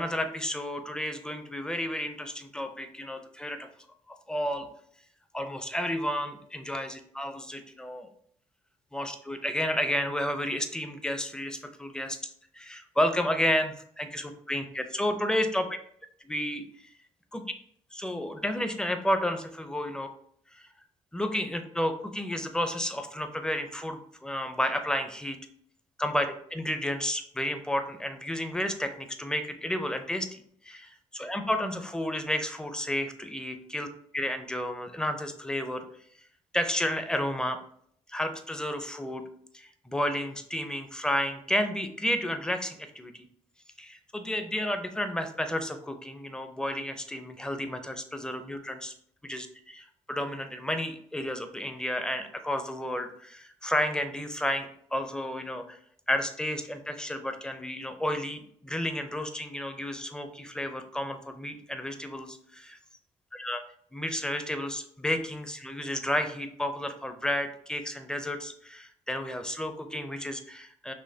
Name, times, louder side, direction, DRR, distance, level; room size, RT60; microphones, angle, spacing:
voice 1, 0.0-3.7 4.1-4.7 5.3-8.1 8.9-15.8 16.2-16.9 17.3-17.6 17.9-20.1 20.5-20.7 21.1-25.4 26.0-33.9 34.1-35.8 36.5-37.6 38.1-39.2 39.5-43.3 43.8-48.9 49.2-55.8 56.1-62.8 63.3-63.6 63.9-70.9, left 1 dB, 5° left, 7 dB, 0.6 m, -31 dB
4.2 x 2.9 x 2.8 m, 0.66 s
supercardioid pair, 60°, 13 cm